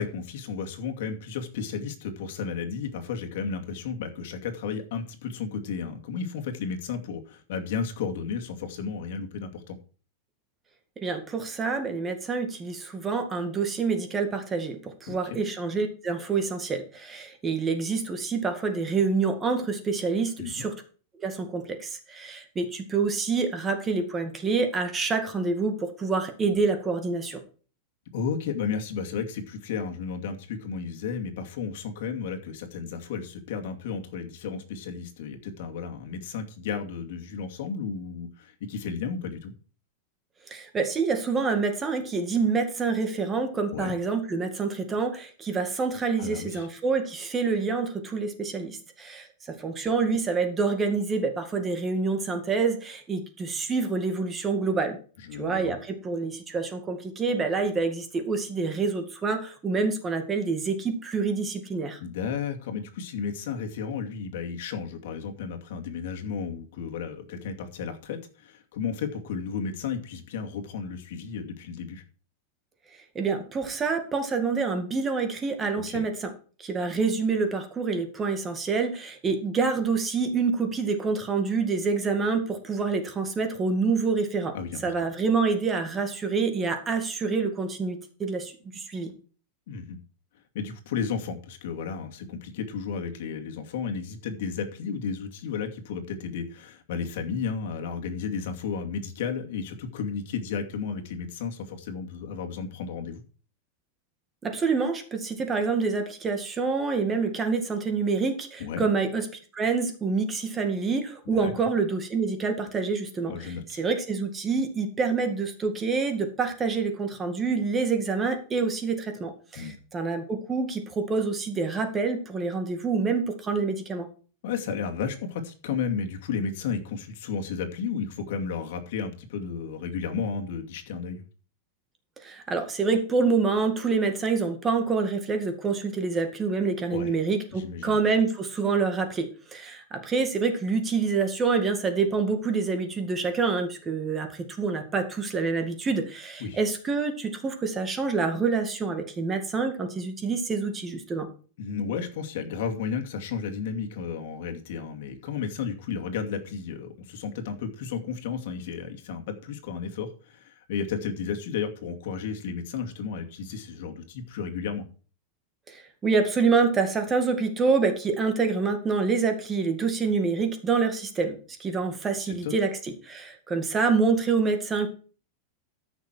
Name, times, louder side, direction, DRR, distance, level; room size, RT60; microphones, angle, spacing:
voice 1, 0.0-9.8 15.1-15.4 20.4-20.7 28.1-39.5 43.7-43.9 46.2-46.7 55.2-55.7 62.0-72.0 75.9-76.1 84.5-85.1 89.7-90.0 90.5-103.2 108.6-108.9 111.3-111.5 113.3-113.8 119.6-119.8 124.4-131.2 136.9-137.1 137.5-138.0 146.4-146.6 151.6-164.9 172.2-172.5, left 6 dB, 65° left, 4 dB, 2.4 m, -33 dB
voice 2, 11.0-20.8 21.2-27.4 40.5-55.0 55.3-62.0 73.2-76.3 76.6-84.5 84.8-89.1 104.4-109.3 109.5-124.1 132.2-151.3 165.7-174.9, right 4 dB, 20° right, 5 dB, 2.0 m, -27 dB
14.0 x 6.4 x 4.6 m, 0.38 s
supercardioid pair, 150°, 0 cm